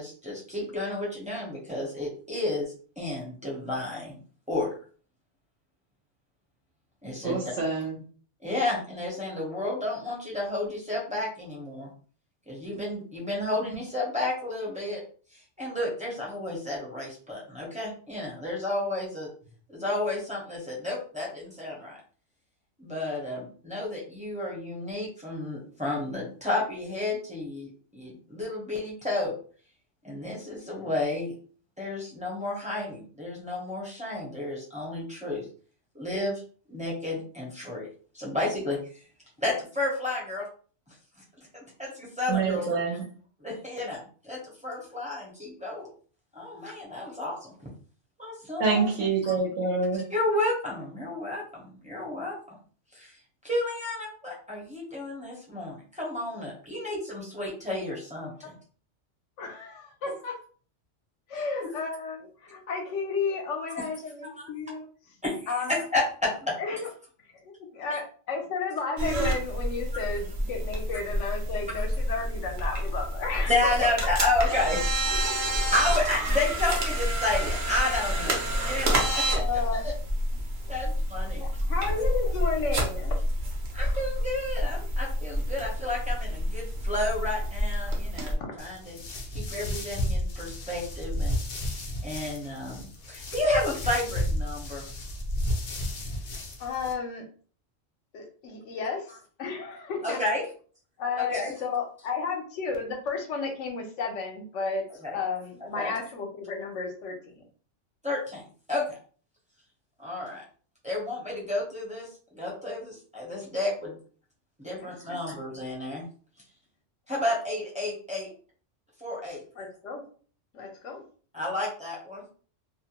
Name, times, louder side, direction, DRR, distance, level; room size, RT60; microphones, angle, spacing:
voice 1, 0.0-4.2 4.5-4.7 7.0-7.5 8.4-11.9 12.5-15.0 15.6-19.3 19.7-22.0 22.8-29.3 30.0-31.3 31.8-35.4 35.9-36.4 36.7-37.9 38.1-38.8 39.4-40.5 41.5-42.8 43.4-45.9 46.3-47.5 48.2-48.8 49.2-49.3 50.1-52.3 52.9-53.1 53.4-58.5 61.6-61.7 64.2-64.3 65.2-66.5 73.5-74.8 75.2-79.9 80.7-81.4 83.7-89.0 89.3-94.8 100.0-100.5 101.2-101.5 105.0-105.2 105.7-105.9 108.0-108.4 108.7-109.0 110.0-110.4 110.8-114.0 114.6-116.1 117.1-118.3 119.0-119.4 121.3-122.2, left 2 dB, 10° right, -4 dB, 0.6 m, -31 dB
voice 2, 7.2-8.0 42.3-43.0 48.6-50.0, right 4 dB, 70° right, -2 dB, 1.0 m, -26 dB
voice 3, 59.4-60.3 61.3-64.9 65.5-65.7 66.6-66.9 67.4-73.7 78.5-79.0 79.3-79.8 80.6-80.7 81.3-83.2 88.4-88.5 96.0-96.2 96.6-97.3 98.1-99.1 99.4-100.2 101.0-104.8 105.1-107.4 114.8-114.9 115.3-115.4 119.6-120.0 120.5-121.0, left 4 dB, 75° left, 3 dB, 0.9 m, -33 dB
sound 1, 69.0-88.3, equal, 50° right, 0.6 m, -28 dB
sound 2, 88.6-96.9, left 1 dB, 55° left, 0.5 m, -32 dB
2.5 x 2.1 x 2.8 m, 0.42 s
omnidirectional pair, 1.3 m